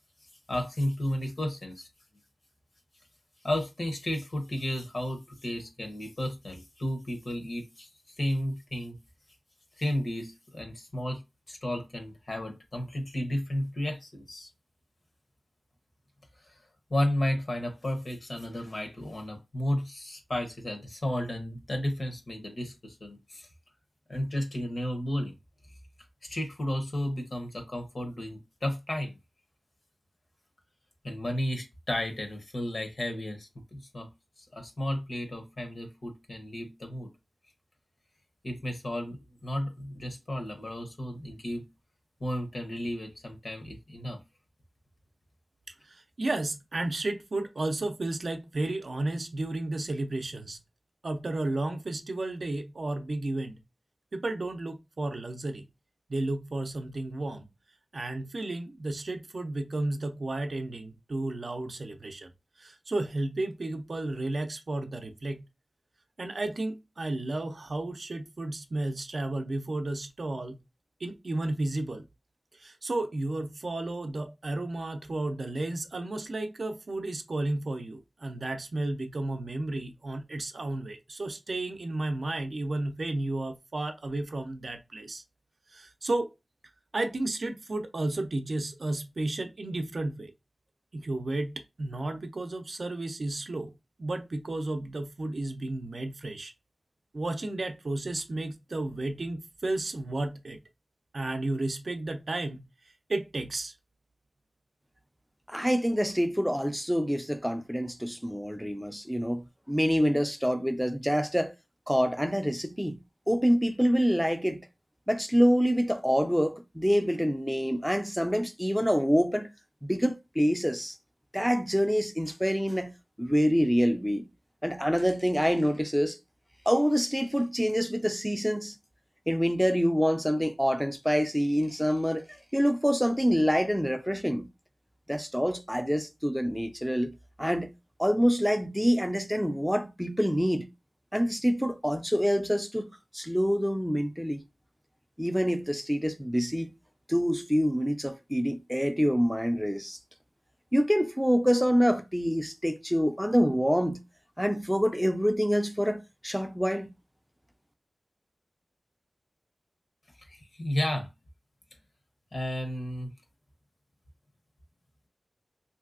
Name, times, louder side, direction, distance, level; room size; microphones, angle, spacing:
voice 1, 0.5-1.9 3.4-7.9 8.2-9.0 9.8-11.2 11.5-14.5 16.9-23.5 24.1-25.3 26.2-29.1 31.0-34.1 34.5-37.1 38.4-41.7 42.2-44.2 160.2-161.1 162.3-163.1, left 1 dB, 65° left, 0.8 m, -33 dB
voice 2, 45.8-50.6 51.0-53.6 54.1-55.7 56.1-57.5 57.9-62.3 62.6-65.5 66.2-70.6 71.0-72.0 72.5-85.2 85.7-86.3 86.9-90.3 90.9-93.7 94.0-96.5 97.1-100.6 101.1-103.7, right 2 dB, 70° right, 0.4 m, -33 dB
voice 3, 105.5-111.5 111.9-113.0 113.3-114.6 115.1-119.5 119.9-121.0 121.3-122.9 123.2-124.3 124.6-126.2 126.7-128.7 129.3-134.5 135.1-137.1 137.4-137.7 138.0-140.7 141.1-142.9 143.1-144.4 145.2-146.7 147.1-150.0 150.7-154.0 154.4-156.9, equal, ahead, 0.3 m, -26 dB
3.2 x 2.6 x 2.4 m
wide cardioid pair, 80°, 0 cm